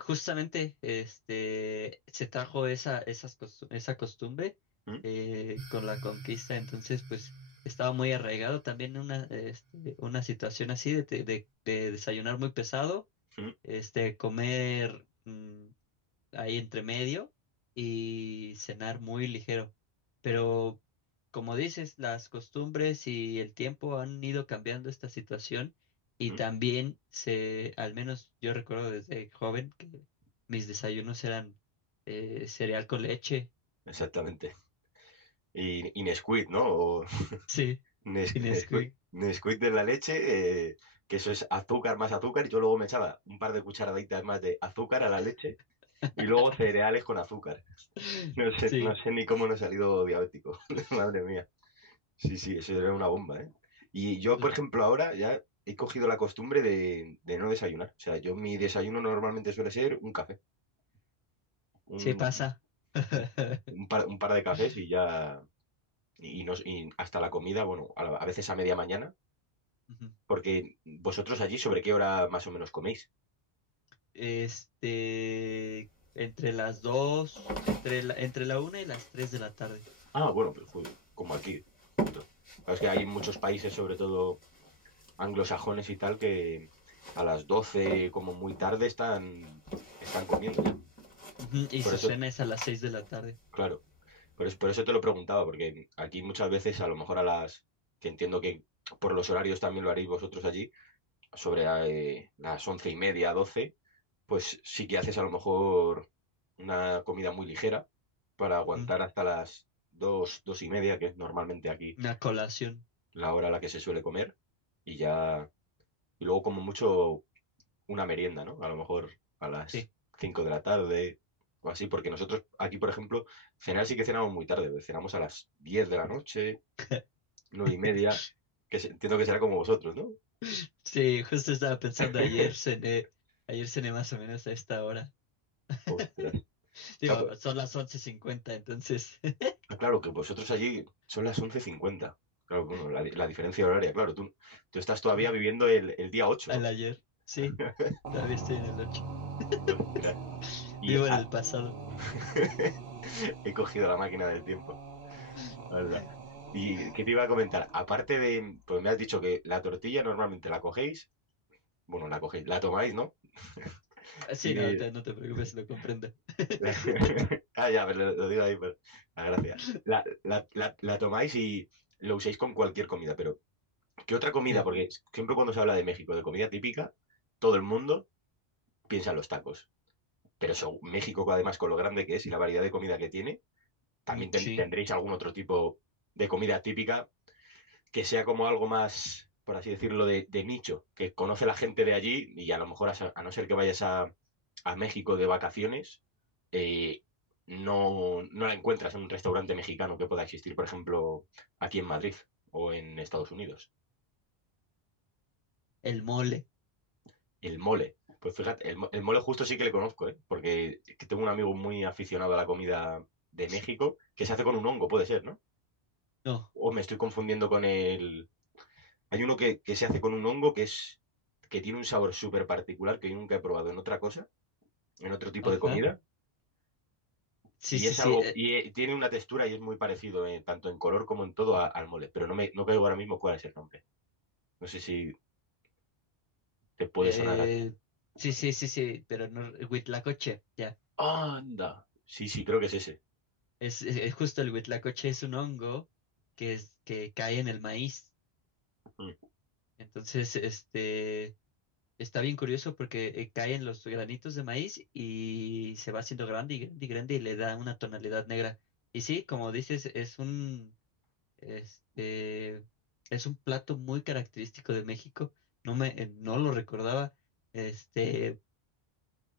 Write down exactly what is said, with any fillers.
justamente este se trajo esa, esas costu- esa costumbre ¿Mm? eh, con la conquista, entonces pues estaba muy arraigado también una, este, una situación así de, de, de- de desayunar muy pesado, ¿Mm? este, comer mm, ahí entre medio y cenar muy ligero. Pero como dices, las costumbres y el tiempo han ido cambiando esta situación y ¿Mm? también se, al menos yo recuerdo desde joven que mis desayunos eran eh, cereal con leche. Exactamente. Y, y Nesquik, ¿no? O Sí, Nes- y Nesquik, Nesquik. Nesquik de la leche, eh, que eso es azúcar más azúcar. Yo luego me echaba un par de cucharaditas más de azúcar a la leche y luego cereales con azúcar. No sé, no Sí, sé ni cómo no he salido diabético. Madre mía. Sí, sí, eso era una bomba, ¿eh? Y yo, por ejemplo, ahora ya he cogido la costumbre de, de no desayunar. O sea, yo mi desayuno normalmente suele ser un café. sí Un, pasa. un par, un par de cafés y ya. Y, nos, y hasta la comida, bueno, a, la- a veces a media mañana. Ujú. Porque vosotros allí, ¿sobre qué hora más o menos coméis? Este, entre las dos, entre la, entre la una y las tres de la tarde. Ah, bueno, pues ju- como aquí. Justo. Es que hay muchos países, sobre todo anglosajones y tal, que a las doce como muy tarde, están, están comiendo ya. Ujú, y Por su eso, cena es a las seis de la tarde. claro, por eso, por eso te lo preguntaba, porque aquí muchas veces, a lo mejor a las, que entiendo que por los horarios también lo haréis vosotros allí, sobre eh, las once y media, doce, pues sí que haces a lo mejor una comida muy ligera para Ujú, aguantar hasta las dos, dos y media, que es normalmente aquí una colación. la hora a la que se suele comer, y ya, y luego como mucho una merienda, ¿no? A lo mejor a las Sí. cinco de la tarde o así, porque nosotros aquí, por ejemplo, cenar sí que cenamos muy tarde, cenamos a las diez de la noche, nueve y media, que se- entiendo que será como vosotros, ¿no? Sí, justo estaba pensando ayer cené, ayer cené más o menos a esta hora. Ostras. Claro, pues, Digo, son las once cincuenta entonces. ah, claro, que vosotros allí son las once cincuenta. Claro, bueno, la, la diferencia horaria, claro, tú, tú estás todavía viviendo el, el día ocho, Al ¿no? ayer. Sí, todavía estoy en el ocho. Ostras. Y Vivo en ah, el pasado. he cogido la máquina del tiempo. Hala. ¿Y qué te iba a comentar? Aparte de, pues me has dicho que la tortilla normalmente la cogéis, bueno, la cogéis, la tomáis, ¿no? Sí, no Y te, no te preocupes, lo comprendo. ah, ya, pero lo, lo digo ahí, pero la gracia. La, la, la, la tomáis y lo usáis con cualquier comida, pero ¿qué otra comida? Sí. Porque siempre cuando se habla de México, de comida típica, todo el mundo piensa en los tacos. Pero eso, México, además, con lo grande que es y la variedad de comida que tiene, Mm, también ten- sí. tendréis algún otro tipo de comida típica que sea como algo más, por así decirlo, de, de nicho, que conoce la gente de allí y a lo mejor, a, sa- a no ser que vayas a, a México de vacaciones, eh, no, no la encuentras en un restaurante mexicano que pueda existir, por ejemplo, aquí en Madrid o en Estados Unidos. El mole. El mole. Pues fíjate, el, mo- el mole justo sí que le conozco, ¿eh? Porque es que tengo un amigo muy aficionado a la comida de México que se hace con un hongo, puede ser, ¿no? No. O me estoy confundiendo con el... Hay uno que, que se hace con un hongo que es que tiene un sabor súper particular que yo nunca he probado en otra cosa, en otro tipo de Ajá. comida, Sí, y sí, es sí. algo, eh, y eh, tiene una textura y es muy parecido, eh, tanto en color como en todo a- al mole, pero no me no caigo ahora mismo cuál es el nombre. No sé si te puede sonar a ti. eh, sí, sí, sí, sí, pero no, Huitlacoche, ya. ¡Anda! Sí, sí, creo que es ese. Es, es- es justo el huitlacoche es un hongo que es, que cae en el maíz. Mm, Entonces, este, está bien curioso porque eh, cae en los granitos de maíz y se va haciendo grande y grande y grande y le da una tonalidad negra. Y sí, como dices, es un, este, es un plato muy característico de México. No me, eh, no lo recordaba. Este,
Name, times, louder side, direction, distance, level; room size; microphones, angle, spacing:
voice 1, 0.0-4.5 5.0-7.3 7.7-11.4 11.7-13.0 13.7-15.0 15.3-15.7 16.3-17.3 17.8-19.7 20.2-20.8 21.3-25.7 26.2-30.0 30.5-31.5 32.1-33.5 37.5-37.8 38.3-38.9 45.2-45.3 46.0-46.1 48.0-48.3 48.7-48.9 50.7-51.0 54.4-54.5 62.0-62.5 62.9-63.6 64.5-64.8 70.0-70.1 74.1-75.8 76.2-79.8 91.4-93.3 108.7-108.9 112.0-112.8 119.7-119.8 126.8-127.0 128.1-128.3 130.4-133.0 133.5-135.1 135.7-136.3 136.8-139.5 142.7-142.8 146.5-147.0 147.3-147.5 148.1-149.0 149.5-149.8 150.4-151.8 155.3-155.6 155.8-156.1 156.7-156.9 164.3-166.9 169.6-169.8 174.5-174.6 184.1-184.6 205.8-206.4 213.5-213.6 216.2-216.5 225.4-225.8 227.6-228.3 237.0-237.7 238.2-240.7 243.6-245.8 246.4-248.0 249.8-251.3 252.0-258.5 258.9-260.7 261.4-262.6 263.1-265.3 265.6-267.1 267.5-268.4, left 8 dB, 85° left, 0.8 m, -34 dB
sound 1, 5.6-10.1, right 3 dB, 50° right, 1.0 m, -48 dB
voice 2, 33.9-34.5 35.5-37.4 38.1-38.8 39.1-45.5 46.2-47.6 48.0-51.4 51.8-51.9 52.2-53.5 53.9-55.4 55.8-60.3 61.9-62.3 63.1-63.2 63.7-65.4 66.2-69.1 70.3-73.0 80.1-81.6 82.1-82.2 82.7-84.3 85.2-86.7 87.2-89.6 90.0-90.7 91.8-92.1 93.5-93.8 94.1-97.6 98.0-98.6 99.0-100.8 101.3-103.7 104.3-106.0 106.6-107.8 108.4-109.6 109.9-111.9 113.1-114.2 114.9-115.4 116.2-117.2 117.9-119.1 119.4-119.8 120.2-121.1 121.6-126.6 127.5-128.2 128.7-130.2 132.0-132.5 135.9-136.3 137.1-137.3 139.8-142.1 142.5-146.5 147.4-147.9 149.7-149.8 150.0-150.1 150.8-151.2 152.0-152.8 153.0-154.6 155.1-156.0 156.5-161.0 161.9-163.1 163.3-164.8 165.8-165.9 166.6-167.3 167.6-169.6 169.9-171.6 172.0-173.3 174.1-174.9 175.1-176.9 177.4-178.0 178.9-179.6 180.4-183.4 184.1-185.7 186.2-187.0 187.4-187.6 187.9-194.1 194.6-196.0 196.5-197.0 197.5-202.2 202.5-203.6 207.4-207.9 208.2-210.7 211.1-213.0 213.3-213.9 214.2-215.4 216.6-218.2 218.8-220.9 221.5-224.2 225.0-226.0 227.7-233.7 234.6-235.1 236.8-237.5 241.0-241.8 242.1-242.9 249.0-249.1, left 1 dB, 20° right, 0.8 m, -31 dB
sound 2, 75.5-75.6 76.3-93.5 93.8-94.3, right 1 dB, 10° left, 1.0 m, -40 dB
sound 3, 148.0-157.9, right 4 dB, 75° right, 1.1 m, -42 dB
3.0 x 2.1 x 2.3 m
omnidirectional pair, 1.1 m